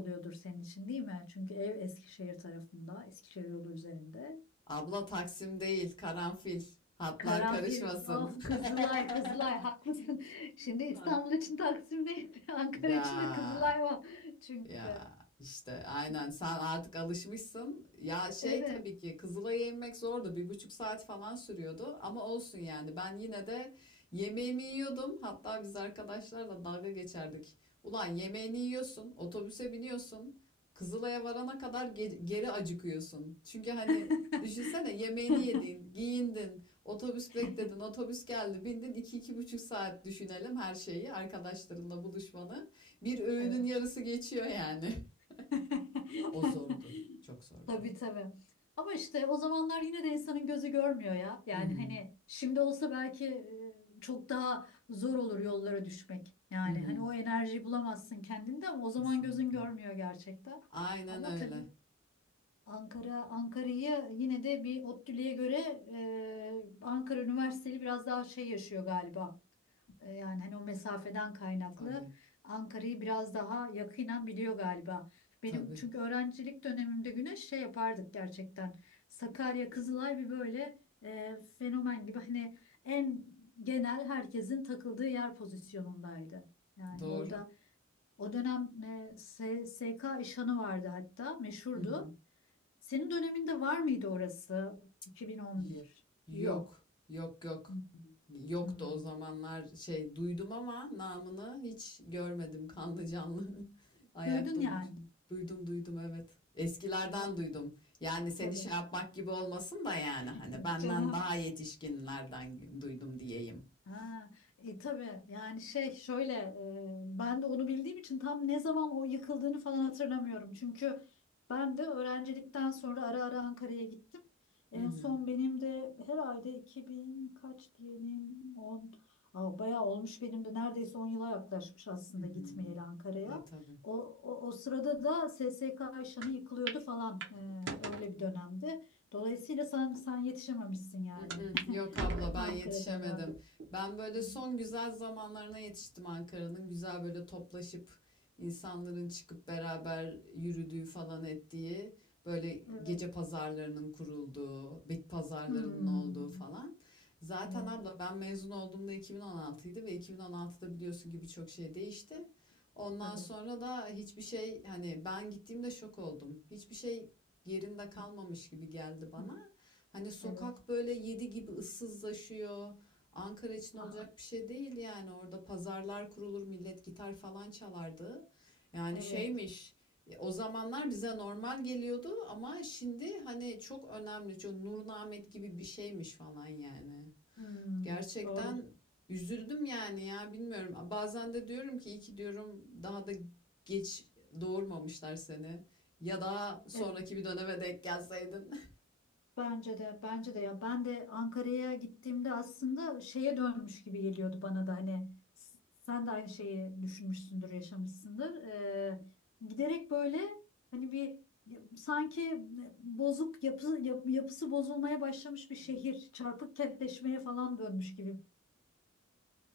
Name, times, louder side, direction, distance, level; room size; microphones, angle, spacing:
voice 1, 0.0-4.4 7.2-15.0 18.4-18.8 33.9-34.8 35.3-35.7 37.4-37.7 43.4-43.6 45.5-47.2 47.7-48.4 48.8-56.2 56.5-60.7 61.1-61.6 62.7-69.4 70.0-75.1 75.4-80.7 81.0-82.6 82.8-86.4 86.8-87.5 88.2-92.1 92.9-94.7 95.2-95.9 96.3-96.6 97.7-98.1 98.6-99.0 104.2-105.0 107.1-107.4 108.4-108.7 110.5-111.2 113.9-121.0 121.5-124.2 124.7-128.9 129.3-133.5 133.8-138.8 139.1-141.8 142.4-143.3 144.2-144.3 152.7-153.0 155.5-156.5 157.4-157.7 163.0-163.2 169.2-169.3 170.2-170.5 173.8-174.0 178.9-179.3 187.4-188.5 196.7-196.9 199.4-205.2 205.9-209.1 209.4-210.4 210.7-211.2 211.5-218.2, left 4 dB, 80° left, 0.5 m, -38 dB
voice 2, 4.7-6.7 7.0-9.7 10.6-11.1 12.8-13.7 14.6-15.1 15.4-27.5 27.8-30.4 30.8-34.0 34.4-45.0 46.3-46.7 47.2-47.7 51.5-52.0 56.6-57.0 59.2-59.6 60.7-61.6 71.8-72.1 75.5-75.8 86.9-87.4 91.7-92.1 95.6-95.8 96.3-96.6 97.1-97.7 98.3-106.3 106.5-113.7 124.7-125.2 132.2-132.8 133.2-133.8 141.2-148.0 148.4-151.9 152.2-162.3 162.8-167.1 167.4-179.7 180.1-188.7 189.1-193.3 193.7-195.6 196.0-198.7, left 1 dB, 25° left, 0.9 m, -41 dB
sound 1, 136.2-136.3 136.7-136.8 137.2-138.1 138.7-138.8 139.6-139.7 139.9-140.0 141.3-141.7 141.9-142.7 143.3-143.7 144.2-144.3 145.5-145.9, right 3 dB, 60° right, 0.6 m, -39 dB
2.8 x 2.1 x 2.2 m
head